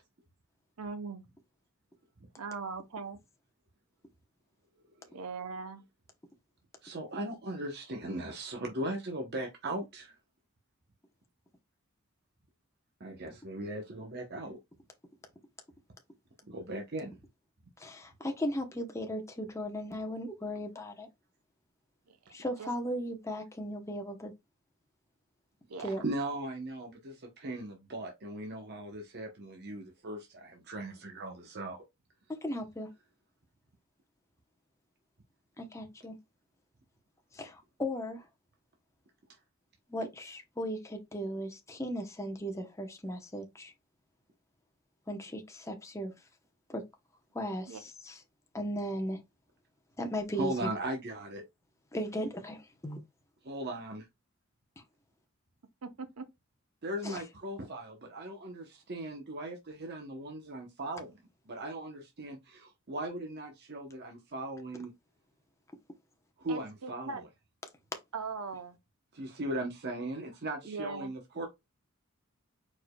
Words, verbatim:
Mm. Oh, okay. Yeah. So I don't understand this. So do I have to go back out? I guess maybe I have to go back out. Go back in. I can help you later too, Jordan. I wouldn't worry about it. She'll Just, follow you back and you'll be able to yeah. do it. No, I know, but this is a pain in the butt, and we know how this happened with you the first time, trying to figure all this out. I can help you. I got you. Or, what we could do is Tina send you the first message when she accepts your request, yes. and then that might be Hold easier. on, I got it. You did? Okay. Hold on. There's my profile, but I don't understand. Do I have to hit on the ones that I'm following? But I don't understand. Why would it not show that I'm following who it's I'm because, following? Oh. Do you see what I'm saying? It's not showing, yeah. of course.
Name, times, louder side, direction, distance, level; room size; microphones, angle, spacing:
voice 1, 0.8-1.2 2.4-3.2 5.1-5.8 22.6-22.7 25.7-25.9 47.7-47.8 55.8-56.3 66.5-67.2 68.1-68.8 70.6-71.1, right 4 dB, 85° right, 0.7 m, -40 dB
voice 2, 6.8-10.2 13.0-14.6 16.5-17.1 25.8-31.8 50.4-51.4 53.4-54.1 56.8-61.2 61.5-64.9 66.4-67.2 69.1-71.5, right 1 dB, 50° right, 0.8 m, -38 dB
voice 3, 17.8-21.1 22.3-24.3 25.8-26.0 32.4-32.9 35.6-36.1 37.3-38.2 39.9-43.7 45.1-46.1 46.7-46.8 47.3-48.2 48.5-49.2 50.0-50.7 51.9-53.0 57.0-57.2, equal, 15° left, 0.8 m, -37 dB
4.7 x 4.4 x 2.2 m
head